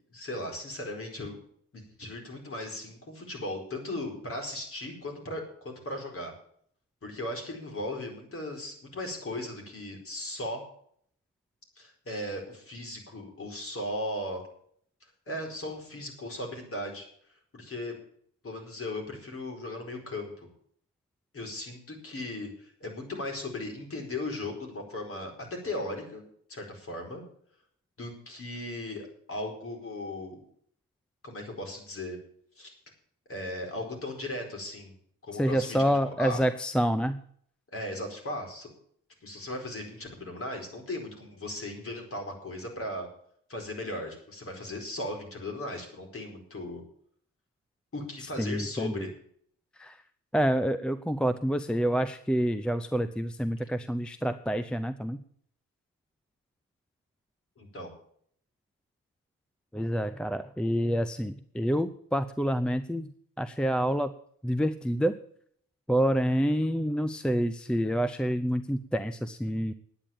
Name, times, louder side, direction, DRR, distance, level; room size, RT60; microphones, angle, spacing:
voice 1, 0.1-1.4 1.7-6.3 7.0-10.6 11.8-14.4 15.3-17.1 17.5-18.0 18.4-20.5 21.3-26.2 26.5-27.2 28.0-30.4 31.2-32.2 32.6-32.7 33.3-34.9 35.2-36.4 37.7-38.7 39.2-43.1 43.5-46.8 47.9-49.1 57.6-57.9, left 1 dB, 40° left, 2 dB, 4.6 m, -37 dB
voice 2, 35.4-37.2 48.4-49.1 49.8-50.0 50.3-55.2 59.7-63.1 63.4-64.1 64.4-65.1 65.9-69.7, equal, 5° left, 11 dB, 0.6 m, -27 dB
10.5 x 9.0 x 8.9 m, 0.63 s
cardioid pair, 110°, 35 cm